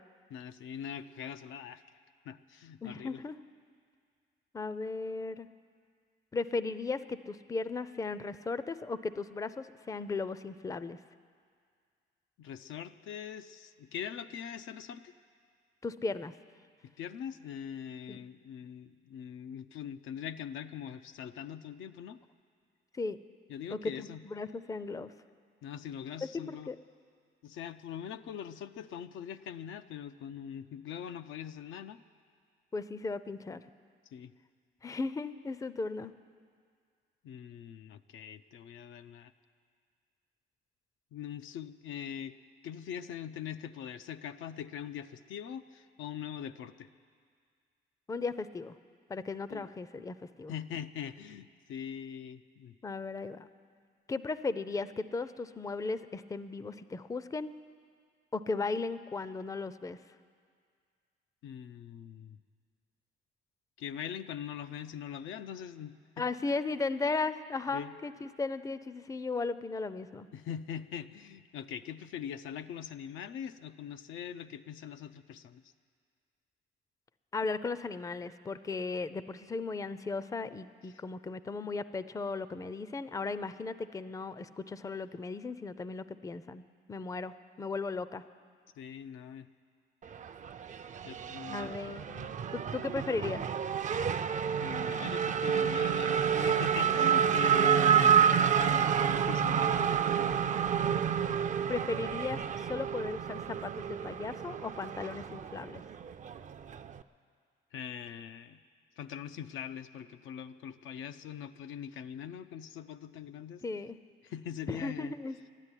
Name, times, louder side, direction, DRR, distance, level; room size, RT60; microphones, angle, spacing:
voice 1, 0.3-1.8 2.2-3.2 12.4-15.1 16.8-22.2 23.5-24.2 25.6-26.7 27.4-32.0 34.1-34.3 37.2-39.3 41.1-42.4 42.6-46.9 49.5-49.7 50.5-52.7 61.4-62.4 63.8-66.3 67.7-67.9 70.3-75.6 88.8-89.5 91.0-91.7 94.6-100.0 107.7-108.6 109.0-113.6 114.2-115.2, left 8 dB, 80° left, 9 dB, 0.6 m, -42 dB
voice 2, 2.8-3.4 4.5-5.5 6.3-11.0 15.8-16.3 18.1-18.2 22.9-23.2 23.7-25.1 26.3-26.8 32.7-33.6 34.8-36.1 48.1-48.7 49.1-50.5 52.8-53.5 54.1-57.5 58.3-60.0 66.2-70.3 77.3-86.6 86.9-88.2 91.5-93.5 101.7-105.8 113.6-114.0 114.7-115.4, left 3 dB, 15° left, 14 dB, 0.5 m, -36 dB
Race car auto racing / Accelerating revving vroom, 90.0-107.0, right 8 dB, 40° right, 0.5 m, -29 dB
12.5 x 10.5 x 9.8 m, 2.1 s
cardioid pair, 90°, 20 cm